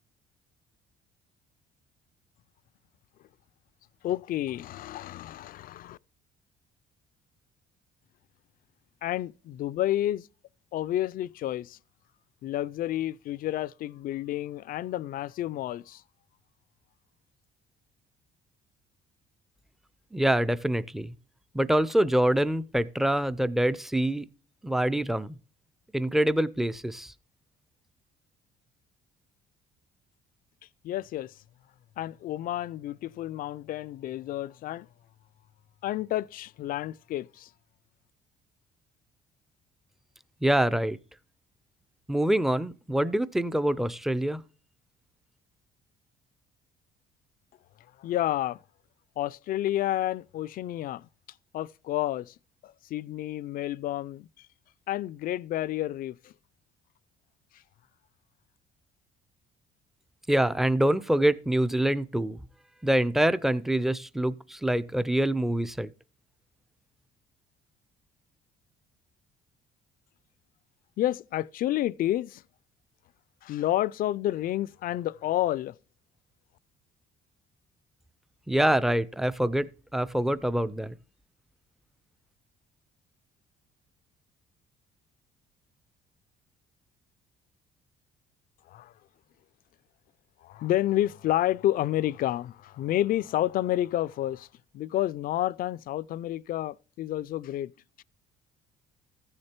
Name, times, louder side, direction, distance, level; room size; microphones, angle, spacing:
voice 1, 4.0-6.0 9.0-10.3 10.7-11.8 12.4-16.0 30.8-31.4 32.0-34.9 35.8-37.5 48.0-48.6 49.2-51.1 51.5-52.3 52.6-54.5 54.9-56.3 71.0-72.4 73.4-75.8 88.7-88.9 90.4-94.5 94.7-97.7 98.0-98.1, left 13 dB, 55° left, 0.4 m, -30 dB
voice 2, 20.1-21.1 21.5-24.3 24.6-25.4 25.9-27.1 40.4-41.0 42.1-44.4 60.3-62.4 62.8-65.9 78.5-80.9, right 1 dB, ahead, 0.5 m, -25 dB
14.5 x 6.5 x 4.4 m
cardioid pair, 110°, 17 cm